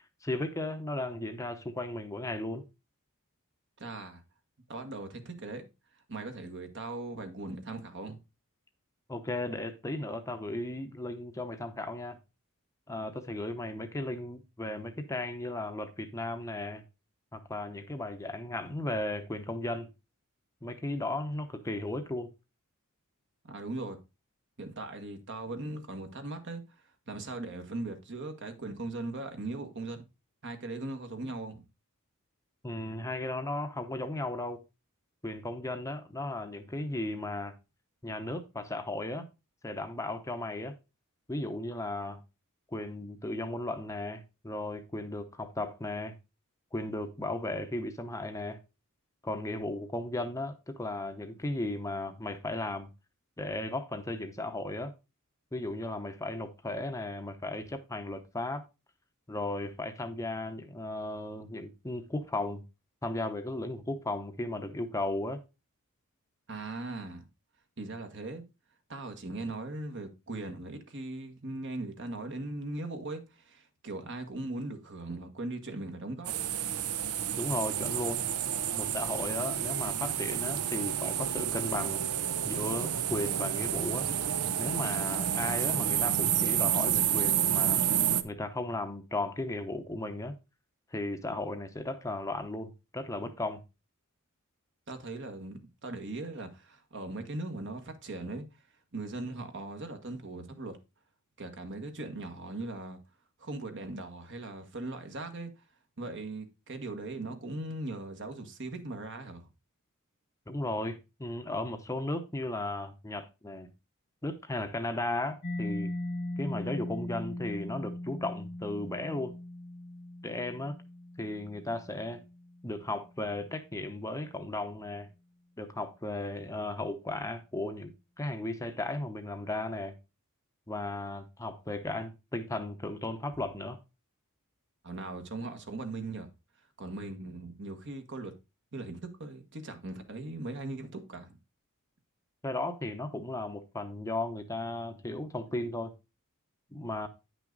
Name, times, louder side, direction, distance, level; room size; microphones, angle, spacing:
voice 1, 0.2-2.6 9.1-12.2 12.9-16.8 17.3-19.9 20.6-22.3 32.6-34.6 35.2-37.5 38.0-39.2 39.6-40.7 41.3-42.2 42.7-46.2 46.7-48.6 49.2-52.9 53.4-54.9 55.5-58.6 59.3-62.6 63.0-65.4 77.4-78.2 78.7-82.0 82.4-84.1 84.6-87.8 88.2-90.3 90.9-93.6 110.5-113.7 114.2-115.9 116.4-119.4 120.2-120.8 121.2-122.2 122.6-125.1 125.6-130.0 130.7-133.8 142.4-145.9 146.7-147.1, left 2 dB, 15° left, 0.8 m, -35 dB
voice 2, 3.8-4.2 4.7-5.7 6.1-8.2 23.5-24.0 24.6-26.6 27.1-30.0 30.4-31.6 66.5-67.3 67.8-68.4 68.9-76.3 94.9-98.4 98.9-100.8 101.4-103.0 103.4-105.5 106.0-109.5 118.3-118.4 134.8-136.3 136.8-138.3 138.7-141.4, right 2 dB, 55° right, 1.6 m, -39 dB
sound 1, 76.2-88.2, right 9 dB, 85° right, 0.7 m, -30 dB
Mallet percussion, 115.4-122.9, left 1 dB, 40° left, 1.0 m, -39 dB
9.6 x 6.0 x 3.9 m
head